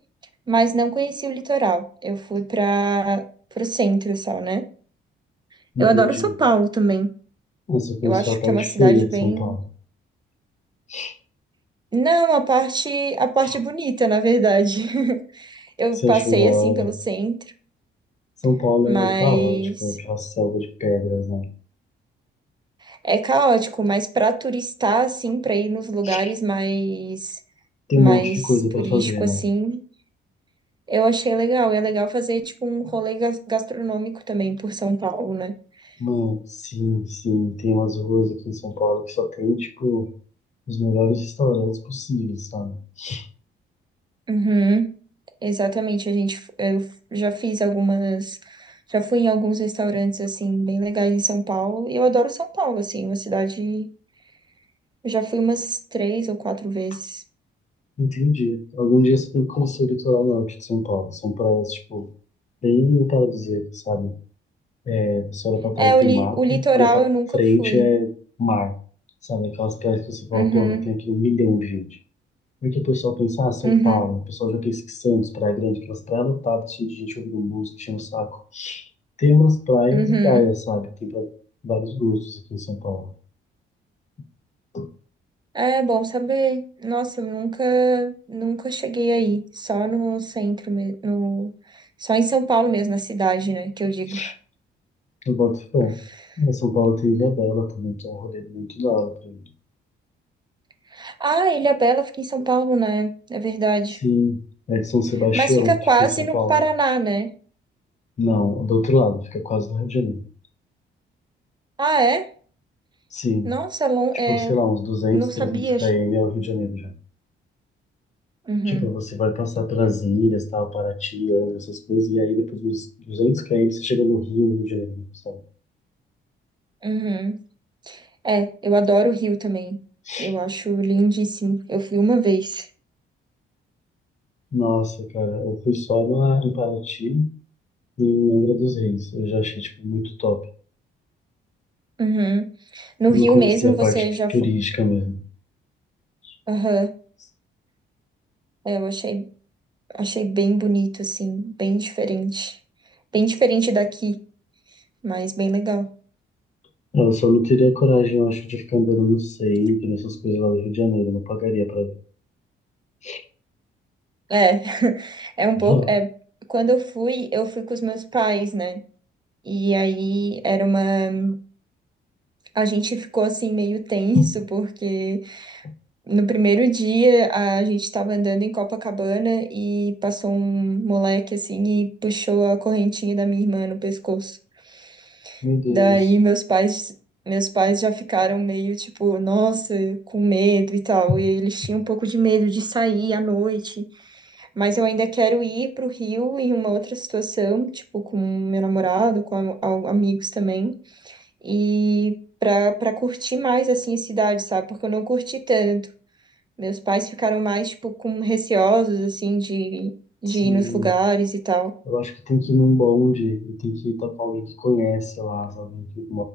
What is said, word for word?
mas não conheci o litoral. Eu fui para o centro só, né? Eu adoro São Entendi. Paulo também. Você Eu conheceu a acho que é uma parte cidade feia de São bem. Paulo. Não, a parte, a parte bonita, na verdade. Eu Você passei assim pelo achou centro, São Paulo é caótico, mas aquela selva de pedras, né? é caótico, mas para turistar assim, para ir nos lugares mais Tem um monte de mais coisa para fazer, turístico né? assim, eu achei legal. É legal fazer tipo um rolê gas- gastronômico também por São Paulo, né? Mano, sim, sim, tem umas ruas aqui em São Paulo que só tem, tipo, os melhores restaurantes possíveis, sabe? Uhum. Exatamente, a gente, eu já fiz algumas, já fui em alguns restaurantes assim bem legais em São Paulo. E eu adoro São Paulo, assim, uma cidade. Eu já fui umas três ou quatro vezes. Entendi. Algum dia você tem que conhecer o litoral norte de São Paulo. São praias, tipo, bem paradisíacas, sabe? É, você olha pra praia É, o, tem li, o mato, olha litoral pra eu nunca frente fui. é mar, sabe? Aquelas praias que você fala, pô, tem Uhum, aqui um milhão de gente. Porque o pessoal pensa, ah, São uhum, Paulo, o pessoal já pensa que Santos, Praia Grande, aquelas praias lotadas, cheias de gente ouvindo música, enchendo o saco. Tem umas praias e uhum. praias, sabe? Tem pra vários gostos aqui em São Paulo. É bom saber. Nossa, eu nunca, nunca cheguei aí. Só no centro mesmo, no, só em São Paulo mesmo, na cidade, né, que eu digo. Eu boto fé. Mas São Paulo tem Ilha Bela também, que é um rolê muito da hora pra mim. Ah, Ilhabela fica em São Paulo, né? É verdade. Sim, é de São Mas Sebastião, fica que fica em quase São no Paulo. Paraná, né? Não, do outro lado, fica quase no Rio de Janeiro. Ah, é? Sim, Nossa, é, lon- tipo, sei é, lá, uns duzentos, não trezentos sabia. km é o Rio de Janeiro já. Tipo, Uhum. você vai passar pelas ilhas, tal, Paraty, Angra, essas coisas, e aí depois dos duzentos quilômetros você chega no Rio, no Rio de Janeiro, sabe? Uhum. É, eu adoro o Rio também. Eu acho lindíssimo. Eu fui uma vez. Nossa, cara, eu fui só na, em Paraty e em Angra dos Reis. Eu já achei, tipo, muito top. Uhum. No Eu não Rio conheci mesmo, a você parte já foi. turística mesmo. Aham. É, eu achei, achei bem bonito, assim, bem diferente. Bem diferente daqui, mas bem legal. Eu só não teria coragem, eu acho, de ficar andando no centro, nessas coisas lá do Rio de Janeiro. Eu não pagaria pra ver. É, é um pouco. É, quando eu fui, eu fui com os meus pais, né? E aí era uma. A gente ficou assim meio tenso, porque no primeiro dia a gente estava andando em Copacabana e passou um moleque assim e puxou a correntinha da minha irmã no pescoço. Meu Daí Deus. meus pais, meus pais já ficaram meio tipo, nossa, com medo e tal. E eles tinham um pouco de medo de sair à noite. Mas eu ainda quero ir pro Rio em uma outra situação, tipo, com meu namorado, com am- am- amigos também. E pra, pra curtir mais, assim, a cidade, sabe? Porque eu não curti tanto. Meus pais ficaram mais, tipo, com receosos, assim, de, de ir nos Sim, lugares e tal. eu acho que tem que ir num bonde e tem que ir com alguém que conhece lá, sabe? Uma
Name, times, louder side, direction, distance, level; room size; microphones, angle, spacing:
voice 1, 0.5-3.2 3.6-4.7 5.8-7.1 8.0-9.6 11.9-17.4 18.9-19.7 22.9-27.4 28.0-28.4 28.8-29.8 30.9-35.5 44.3-44.9 45.4-46.9 47.1-53.9 55.0-57.2 65.8-67.3 67.6-67.9 70.3-70.9 73.6-74.1 79.9-80.5 85.5-94.3 100.9-104.0 105.3-107.3 111.8-112.2 113.4-114.6 115.1-115.9 118.5-118.9 126.8-127.4 127.9-129.8 130.2-132.7 142.0-144.3 146.5-146.9 148.6-149.3 149.9-152.6 153.1-154.2 155.0-155.9 164.3-166.1 166.5-168.8 169.5-171.4 172.6-175.6 176.1-184.4 184.7-185.4 185.7-186.9 187.3-200.7 201.0-201.2 201.4-202.1 202.4-205.9 206.6-209.9 210.2-211.7, right 3 dB, 20° right, 0.5 m, -22 dB
voice 2, 5.8-6.3 7.7-9.6 10.9-11.2 16.0-16.9 18.4-21.5 26.0-26.3 27.9-29.4 36.0-40.1 40.7-43.3 58.0-62.1 62.6-64.1 64.9-67.0 67.3-68.1 68.4-68.7 69.2-71.9 72.6-78.9 79.2-81.3 81.6-83.1 84.7-84.9 94.1-94.3 95.3-96.0 96.4-99.4 104.0-104.4 104.7-106.6 108.2-110.2 113.1-113.5 114.3-116.9 118.7-125.4 130.1-130.3 134.5-137.3 138.0-140.4 143.1-144.0 144.3-145.2 146.2-146.3 156.9-162.0 163.0-163.2 165.6-165.9 174.1-174.3 185.4-185.9 210.3-210.9 211.9-216.2, left 3 dB, 35° left, 0.6 m, -22 dB
4.9 x 2.3 x 3.5 m
cardioid pair, 90°, 20 cm